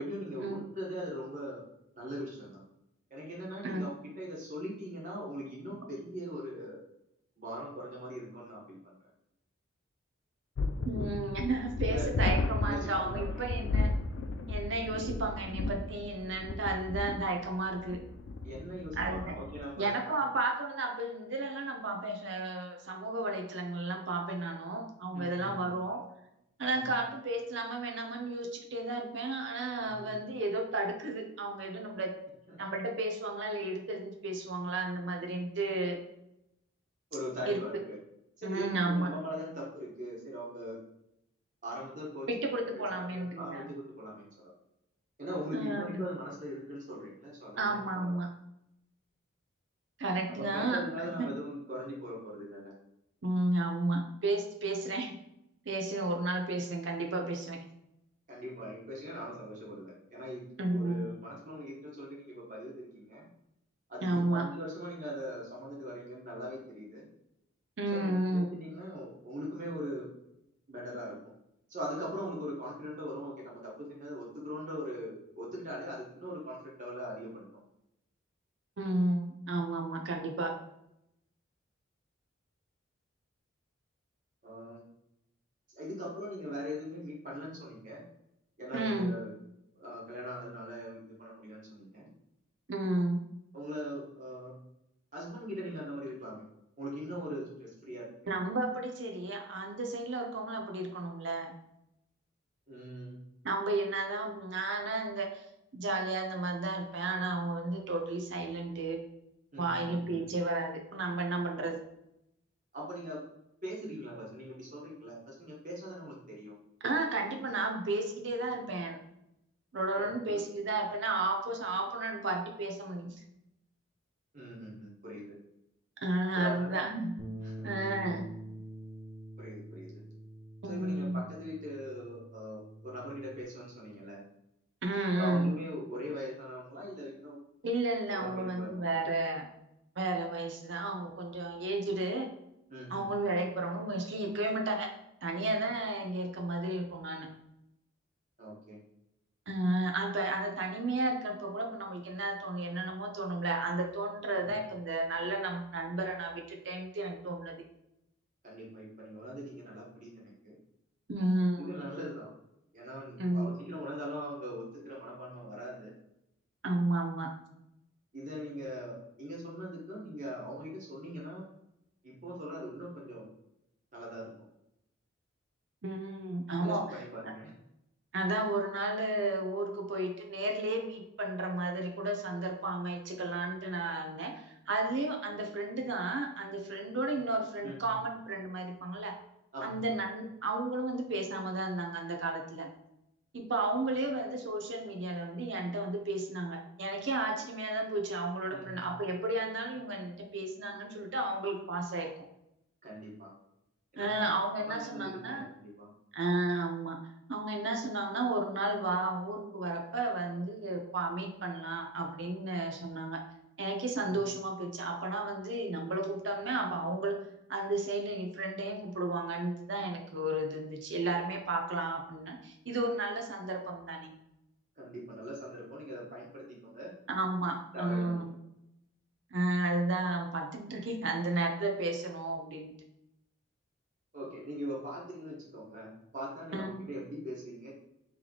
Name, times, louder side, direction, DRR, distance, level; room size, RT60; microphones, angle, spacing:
voice 1, 0.0-1.6 2.0-2.6 3.1-6.8 7.4-8.9 11.8-12.4 12.6-13.5 18.4-20.3 25.1-25.8 26.7-26.9 29.8-30.3 32.5-32.6 37.1-38.0 38.4-40.8 41.6-42.3 42.7-44.5 45.2-48.3 50.3-52.7 58.3-63.3 63.9-67.1 67.9-70.1 70.7-71.2 71.7-77.6 84.4-84.8 85.7-88.0 88.6-89.3 89.7-92.1 93.5-94.5 95.1-96.4 96.8-98.1 102.7-103.2 109.5-110.3 112.7-113.2 113.6-116.5 120.0-120.4 124.3-125.4 126.3-126.8 127.4-127.7 129.4-130.0 130.7-134.2 135.2-137.4 138.1-139.0 142.7-143.3 148.4-148.8 154.3-154.6 158.4-160.6 161.6-162.3 162.7-165.9 168.1-171.5 172.0-173.3 173.9-174.3 176.6-177.5 187.6-188.0 189.5-190.0 198.5-198.9 202.8-203.3 203.9-204.1 204.5-205.9 214.0-214.2 224.8-226.9 227.7-228.3 234.1-237.7, equal, 40° right, -3 dB, 1.3 m, -41 dB
sound 1, 10.6-19.6, left 3 dB, 65° left, 0.3 m, -34 dB
voice 2, 10.8-13.9 14.5-18.0 19.0-19.3 19.8-26.1 26.6-32.2 32.6-36.0 37.5-37.8 38.4-39.1 42.3-43.7 45.5-46.0 47.6-48.3 50.0-50.8 51.1-51.3 53.2-55.2 55.7-57.7 60.6-61.0 64.0-64.5 67.8-68.5 78.8-80.6 88.7-89.2 92.7-93.2 98.3-101.5 103.4-105.4 105.7-109.0 109.6-111.8 116.8-119.0 119.7-123.2 126.0-127.1 127.6-128.2 130.6-131.3 134.8-135.5 137.6-139.5 140.0-142.4 142.9-144.9 145.2-147.3 149.5-157.6 161.1-161.7 163.2-163.5 166.6-167.3 175.8-176.8 178.1-189.2 189.6-192.7 193.3-202.2 204.0-205.5 206.1-207.0 207.3-213.2 213.6-217.2 217.5-224.1 227.1-228.3 229.3-232.7 236.5-236.7, right 2 dB, 65° right, 2 dB, 0.6 m, -33 dB
Bass guitar, 127.2-133.4, right 1 dB, 5° right, 0.5 m, -46 dB
3.2 x 3.1 x 3.9 m, 0.81 s
head